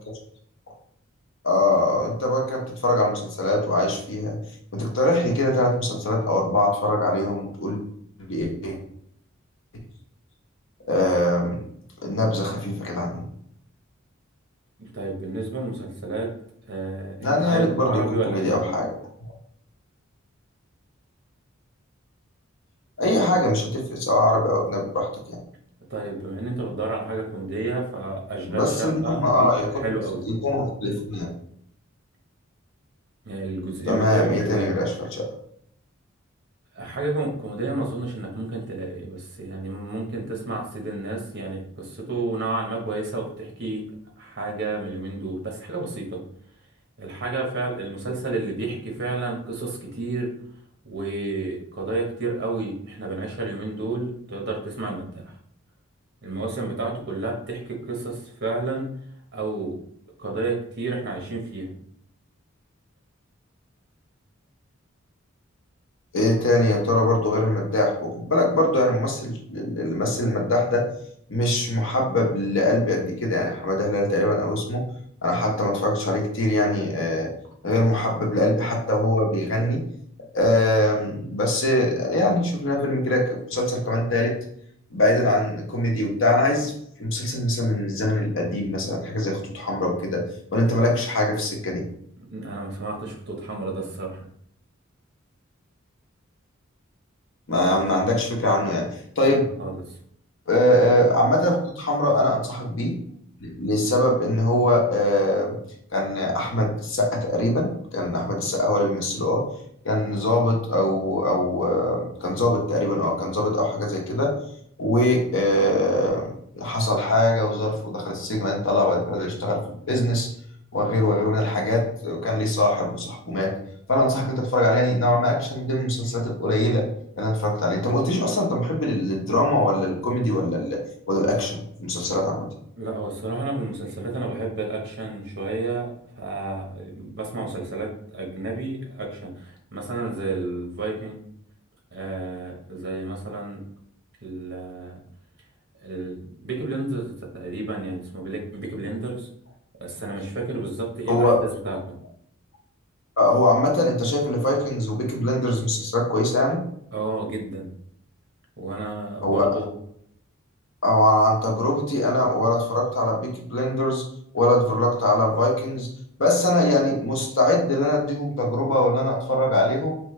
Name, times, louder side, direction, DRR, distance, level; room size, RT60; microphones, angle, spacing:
voice 1, 1.4-4.4 4.7-7.8 8.3-8.8 10.9-11.7 12.0-13.2 17.2-18.9 23.0-25.4 28.5-29.8 30.3-31.3 33.8-35.3 66.1-70.9 71.3-74.9 75.2-77.3 77.6-79.8 80.3-84.3 84.9-86.7 87.0-90.2 90.5-91.9 97.5-98.9 99.2-99.5 100.5-103.0 103.4-105.6 105.9-109.5 109.8-114.3 114.8-119.6 119.9-120.3 120.7-123.5 123.9-126.9 127.2-130.8 131.1-132.5 151.1-151.4 153.2-156.6 159.2-159.5 160.8-164.0 164.3-165.9 166.2-169.9, left 1 dB, 70° left, 1 dB, 1.0 m, -22 dB
voice 2, 14.8-16.3 16.7-18.7 25.9-29.3 29.7-30.2 33.2-34.8 36.7-43.8 44.2-46.2 47.0-50.3 50.8-55.3 56.2-58.9 59.3-59.8 60.2-61.7 92.3-94.3 97.7-97.8 99.2-100.0 132.7-141.2 141.9-143.6 144.2-145.0 145.8-149.3 149.8-152.0 156.9-157.7 158.6-159.7, right 3 dB, 55° right, 1 dB, 1.2 m, -31 dB
4.5 x 3.0 x 3.2 m, 0.67 s
head